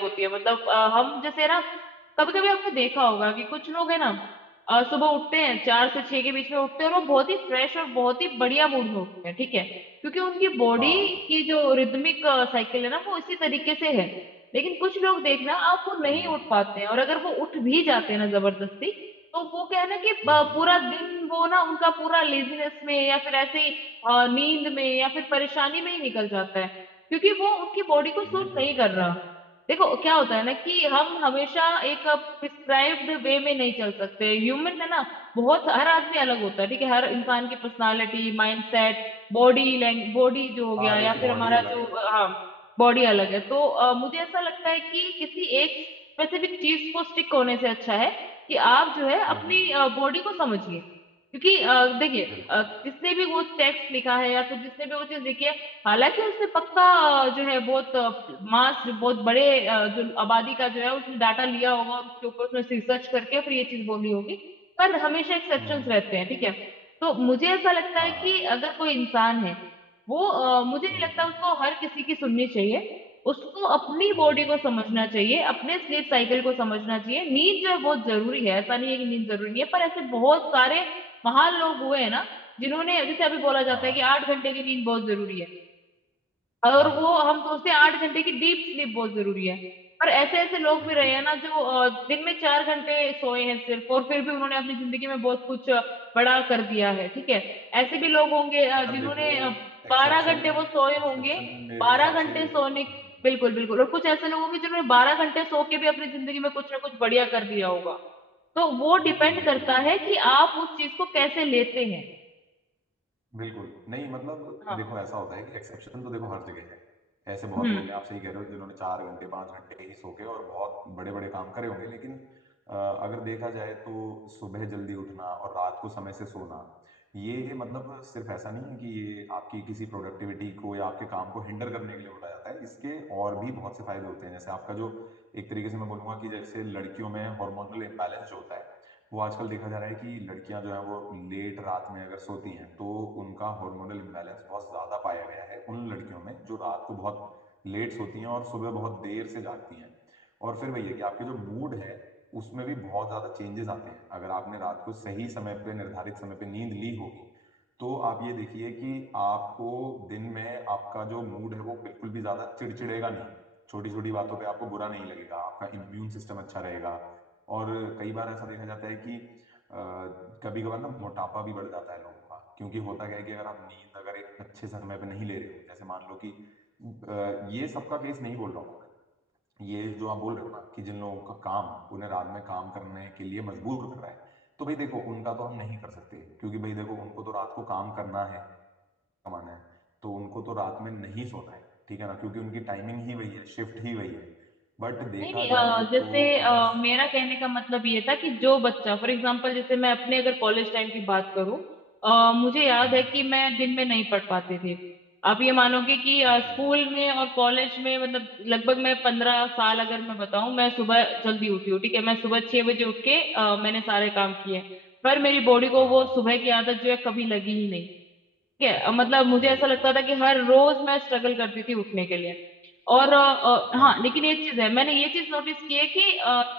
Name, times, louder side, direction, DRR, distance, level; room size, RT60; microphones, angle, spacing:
voice 1, 0.0-1.6 2.2-4.2 4.7-9.6 10.0-14.1 14.5-18.9 19.3-23.7 24.0-26.7 27.1-29.2 29.7-35.0 35.3-39.0 39.3-42.3 42.8-45.7 46.2-48.1 48.5-50.8 51.3-55.6 55.8-64.4 64.8-66.5 67.0-69.6 70.1-72.8 73.2-80.9 81.2-82.3 82.6-85.5 86.6-89.6 90.0-95.8 96.1-97.4 97.7-99.5 99.9-101.4 101.8-102.9 103.2-108.0 108.6-112.0 114.7-114.8 117.6-117.8 195.2-201.6 202.0-204.8 205.2-214.6 215.0-217.9 218.6-222.3 222.9-226.4, equal, 10° left, 4 dB, 1.1 m, -23 dB
voice 2, 10.8-11.1 16.1-16.4 20.2-20.6 28.2-28.8 40.8-42.1 49.3-49.6 52.3-52.6 65.6-65.8 68.0-68.3 70.9-71.3 74.1-74.5 83.7-84.0 86.8-87.0 90.8-91.1 98.8-99.5 99.8-100.5 101.1-102.5 109.0-109.9 113.3-116.8 117.3-122.2 122.7-135.0 135.3-147.2 147.6-152.0 152.3-157.2 157.8-163.3 163.7-167.0 167.5-169.2 169.5-174.2 174.5-176.3 176.8-178.7 179.6-184.1 184.6-188.4 189.2-189.6 190.0-191.6 191.9-194.3 194.8-196.6 202.8-203.1 206.4-206.6 215.8-216.1 219.4-219.9 223.8-224.0, right 1 dB, 15° right, 2 dB, 3.4 m, -36 dB
27.5 x 17.0 x 9.5 m, 1.2 s
head